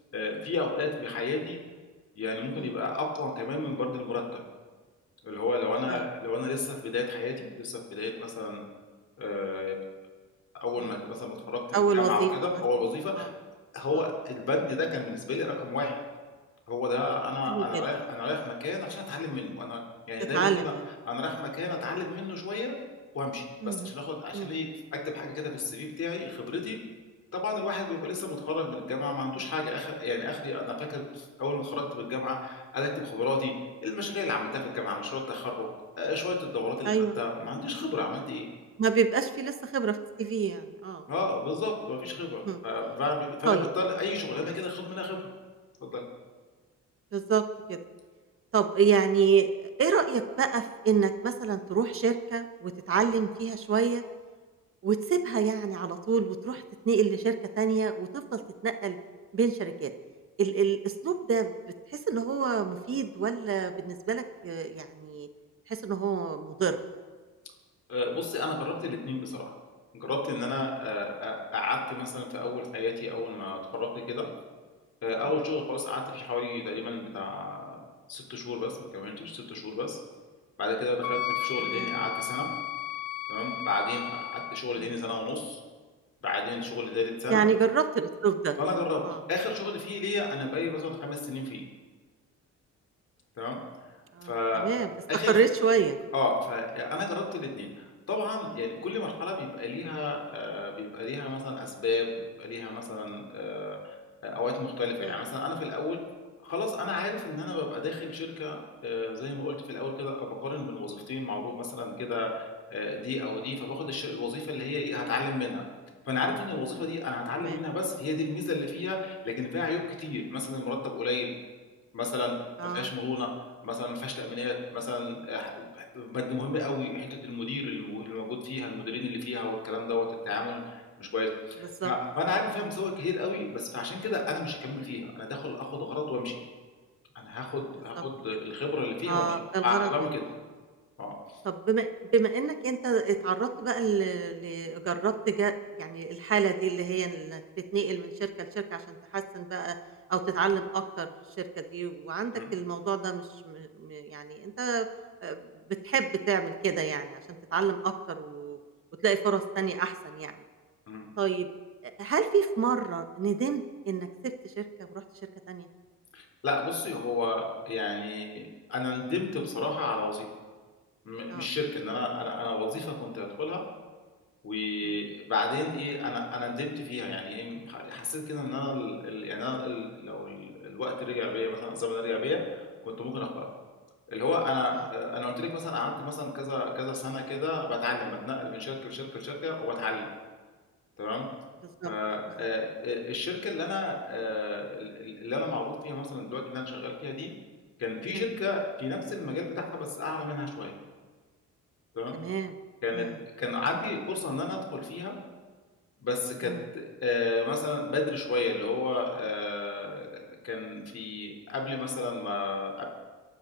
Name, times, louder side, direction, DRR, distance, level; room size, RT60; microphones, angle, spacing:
voice 1, 0.1-1.6 2.2-4.2 5.2-8.6 9.2-9.8 10.6-13.3 13.7-16.0 16.7-19.8 20.1-20.7 21.1-22.7 23.1-26.8 27.3-33.5 33.8-35.7 36.0-38.5 41.1-45.2 45.8-46.1 67.9-69.6 69.9-74.3 75.0-77.8 78.1-80.0 80.6-82.5 83.3-85.6 86.2-87.4 88.6-89.0 89.3-91.6 93.4-93.6 94.2-94.7 95.1-95.4 96.1-104.0 104.2-106.0 106.4-115.6 116.0-121.3 121.9-122.3 122.6-123.3 123.6-136.3 137.2-139.4 139.6-140.2 141.0-141.4 152.3-152.5 160.9-161.1 166.1-168.4 168.7-170.3 171.1-173.6 174.4-183.5 184.1-190.1 191.0-191.3 191.8-197.3 197.8-200.7 201.9-202.1 202.8-203.1 203.4-205.2 206.0-212.8, left 3 dB, 55° left, 2 dB, 3.7 m, -32 dB
voice 2, 11.7-12.6 13.2-13.3 13.9-14.0 17.5-17.8 20.3-20.8 23.6-23.9 24.3-24.6 36.8-37.2 38.8-41.1 42.4-42.6 43.4-43.7 47.1-47.8 48.5-49.5 49.8-54.0 54.8-59.0 59.3-59.9 60.4-61.5 61.9-65.3 65.7-66.8 81.6-81.9 84.8-84.9 87.3-88.6 89.0-89.2 94.1-94.9 95.3-96.0 105.0-105.1 117.4-117.6 122.6-122.9 131.8-131.9 139.1-139.9 141.4-149.8 150.1-151.1 151.4-154.9 155.2-157.2 157.5-158.6 159.0-160.3 161.2-161.5 162.0-165.0 165.5-165.7 171.3-171.5 184.8-184.9 191.8-191.9 198.1-198.3 202.1-202.5 202.9-203.2 206.5-206.6, right 6 dB, 45° right, 9 dB, 1.1 m, -28 dB
Wind instrument woodwind instrument, 81.0-84.6, left 17 dB, 90° left, 0.5 m, -34 dB
23.5 x 12.5 x 4.0 m, 1.4 s
cardioid pair, 90°, 30 cm